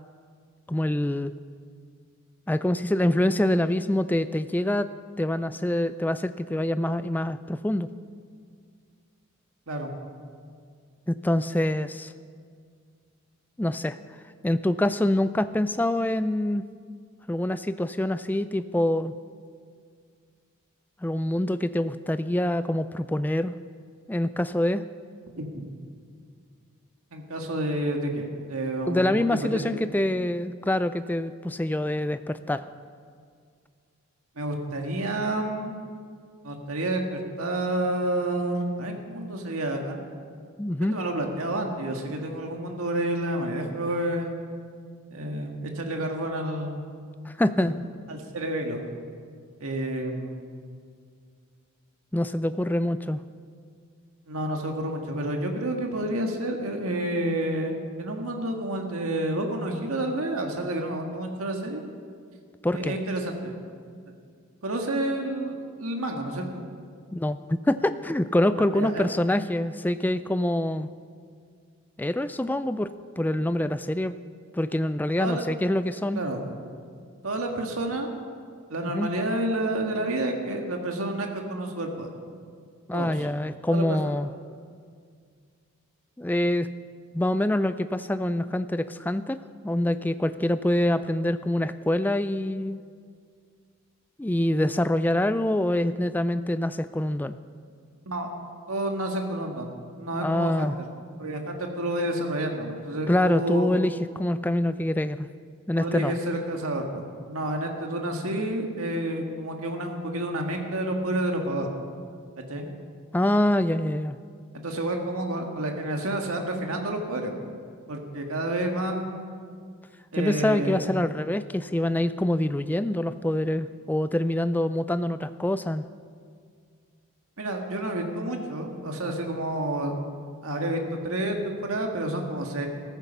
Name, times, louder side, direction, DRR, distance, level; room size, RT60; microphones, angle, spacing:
voice 1, 0.7-1.3 2.5-4.9 5.2-7.9 11.1-12.1 13.6-14.0 14.4-16.6 17.3-19.1 21.0-23.5 24.1-24.8 28.9-32.7 40.6-41.0 47.3-47.8 52.1-53.2 62.6-62.9 67.1-70.9 72.0-74.1 74.5-76.2 78.9-79.1 82.9-84.3 86.2-86.7 87.1-89.4 89.6-92.8 94.2-97.4 100.2-100.8 103.1-105.3 105.7-106.2 113.1-114.2 120.2-125.8, left 1 dB, 10° left, 12 dB, 0.3 m, -25 dB
voice 2, 25.4-25.7 27.1-29.8 34.4-35.7 36.4-40.0 40.9-44.4 45.1-46.8 48.1-48.8 49.6-50.4 54.3-61.8 62.7-63.5 64.6-66.5 68.7-69.1 73.6-73.7 75.2-75.4 76.1-76.4 77.2-78.1 78.7-82.1 82.9-83.3 83.7-84.0 98.1-98.3 98.7-99.7 100.0-100.9 101.2-103.8 105.8-111.7 112.5-112.7 114.6-117.3 117.9-119.3 120.1-120.8 127.4-129.9 130.4-132.7, right 1 dB, 85° right, 3 dB, 1.8 m, -29 dB
14.5 x 14.5 x 5.5 m, 2.1 s
head